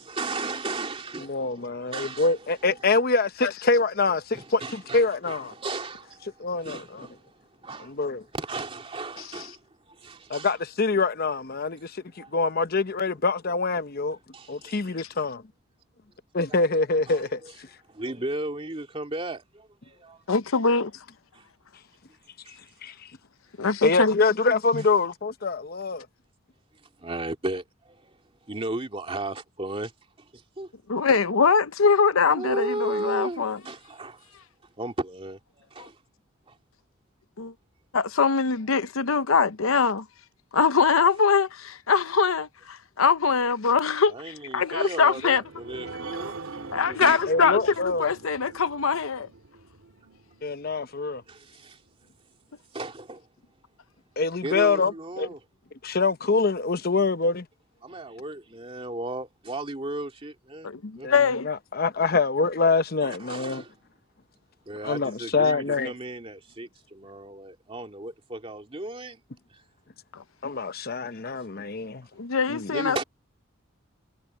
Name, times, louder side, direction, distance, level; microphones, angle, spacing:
voice 1, 0.0-2.3 2.6-2.7 4.3-7.3 7.6-7.9 8.3-9.6 9.9-10.5 12.2-12.3 14.3-15.0 16.5-16.6 17.1-17.5 17.9-20.2 21.3-21.4 22.5-22.6 27.0-28.2 28.5-29.9 30.3-30.7 31.1-31.2 32.3-34.2 34.8-36.0 36.5-36.6 44.1-47.2 51.3-51.8 52.7-53.3 54.4-55.4 57.8-61.1 63.0-63.7 64.7-69.2 69.5-69.6 72.7-73.0, right 2 dB, 25° right, 2.4 m, -35 dB
voice 2, 1.2-5.5 6.4-7.1 7.8-8.2 10.3-12.0 12.3-14.2 14.5-15.4 16.3-17.7 22.8-22.9 23.8-26.1 47.3-48.1 50.4-51.2 54.2-55.3 55.8-57.5 61.0-63.6 64.8-65.9 70.4-72.1 72.5-72.7, left 4 dB, 45° left, 0.8 m, -25 dB
voice 3, 20.3-20.9 23.6-24.2 24.7-24.8 30.9-33.6 37.4-37.5 37.9-40.0 40.5-45.4 46.7-49.3 60.6-61.5 70.1-70.2 72.2-73.0, left 5 dB, 90° left, 0.8 m, -23 dB
sound 1, 45.1-52.1 52.6-52.7 53.0-53.1, right 3 dB, 85° right, 2.3 m, -43 dB
head